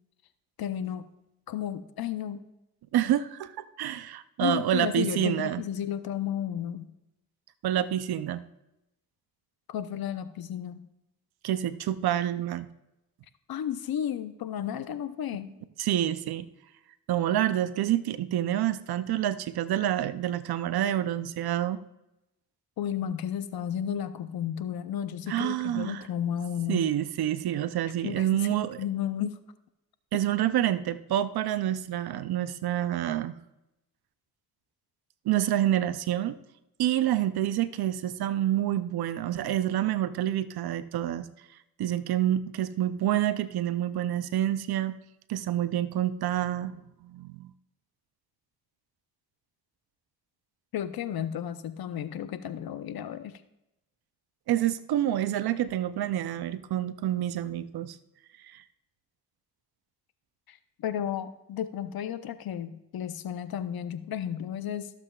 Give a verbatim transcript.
terminó como, ay no, Ah, o la mentiras, eso, eso, piscina, eso sí lo trauma a uno. o la piscina, ¿Cuál fue la de la piscina? que se chupa el man. Ay, sí, por la nalga no fue. Sí, sí. No, la verdad es que sí ti- tiene bastante, o las chicas de la, de la cámara de bronceado. O el man que se estaba haciendo la acupuntura. No, yo sí creo que eso lo ¡Ah! trauma a uno. Sí, sí, sí, o sea, sí, es Ese muy, no, no. es un referente pop para nuestra, nuestra, nuestra generación y la gente dice que esta está muy buena, o sea, es la mejor calificada de todas. Dicen que, que es muy buena, que tiene muy buena esencia, que está muy bien contada. Creo que me antojaste también, creo que también lo voy a ir a ver. Esa es como, esa es la que tengo planeada ver con, con mis amigos. Pero de pronto hay otra que les suene también. Yo, por ejemplo, a veces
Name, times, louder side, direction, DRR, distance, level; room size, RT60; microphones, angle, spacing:
voice 1, 0.6-1.1 1.5-2.4 4.4-6.9 9.7-10.9 13.5-15.5 22.8-26.9 28.0-29.4 50.7-53.4 60.5-64.9, left 10 dB, 70° left, 12 dB, 0.7 m, -33 dB
voice 2, 2.9-5.6 7.6-8.4 11.4-12.7 15.8-16.5 17.1-21.8 25.3-26.0 26.7-28.8 30.1-33.4 35.3-36.4 36.8-41.3 41.8-45.0 45.3-47.5 54.5-58.0 58.4-58.6, right 12 dB, 80° right, 14 dB, 0.6 m, -28 dB
15.0 x 7.6 x 2.3 m, 0.90 s
cardioid pair, 60°, 37 cm